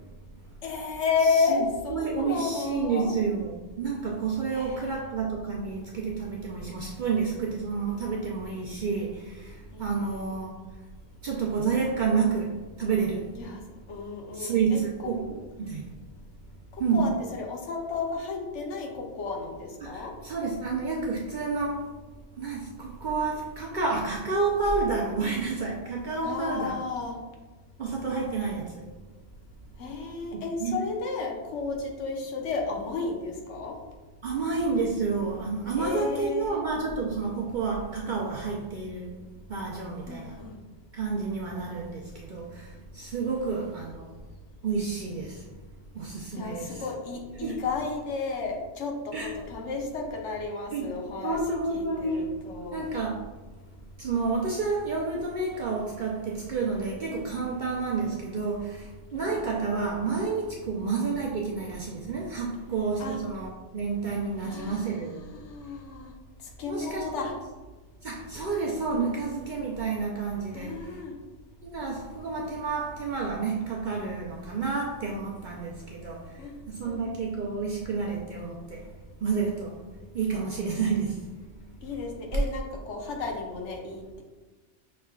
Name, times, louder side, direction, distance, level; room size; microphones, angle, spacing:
voice 1, 0.6-3.1 4.5-4.9 9.7-10.3 13.4-13.6 13.9-14.8 16.9-20.1 26.2-27.2 29.8-33.7 35.8-36.5 40.1-40.6 43.2-43.3 46.4-51.4 51.7-52.9 59.1-59.5 60.8-60.9 63.0-63.2 64.4-66.1 66.6-67.3 70.5-71.1 76.4-76.5 76.8-77.5 81.8-84.2, left 4 dB, 75° left, 1.0 m, -32 dB
voice 2, 1.2-10.6 11.2-13.3 14.3-15.9 16.8-17.1 19.8-21.9 22.4-26.7 27.8-28.8 30.3-30.8 34.2-39.1 39.5-40.4 40.9-44.1 44.6-45.5 45.9-46.8 47.4-47.6 49.1-49.3 50.7-50.9 51.2-52.3 52.7-53.3 54.0-65.4 66.7-67.3 68.0-71.0 71.6-78.9 79.2-79.8 80.1-81.2, right 4 dB, 55° right, 0.5 m, -30 dB
5.7 x 3.2 x 2.3 m
omnidirectional pair, 1.2 m